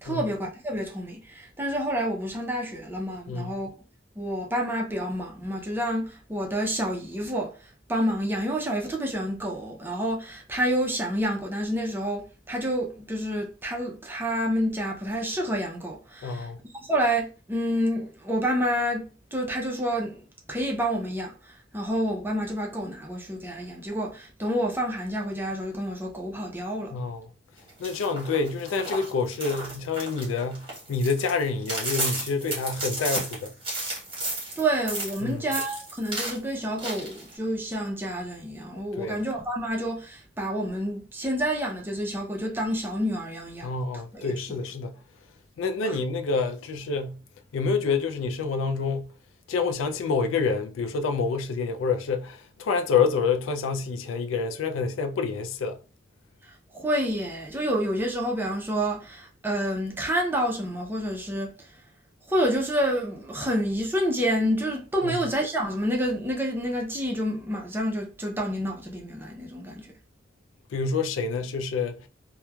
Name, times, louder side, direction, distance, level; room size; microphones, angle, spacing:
voice 1, 0.0-3.7 4.2-7.6 7.9-16.5 16.8-20.2 20.5-27.0 34.6-43.7 45.9-46.0 56.7-61.5 62.3-69.9, equal, 10° right, 0.5 m, -28 dB
voice 2, 16.2-16.6 26.9-27.2 27.8-33.5 35.2-35.5 38.9-39.2 43.6-45.0 45.6-47.2 47.5-49.1 49.5-55.8 65.0-65.2 70.7-72.0, left 4 dB, 85° left, 0.3 m, -27 dB
Ice Cracks, 27.7-35.2 35.5-36.4 36.8-37.3, right 2 dB, 25° right, 1.1 m, -33 dB
2.9 x 2.2 x 2.2 m
head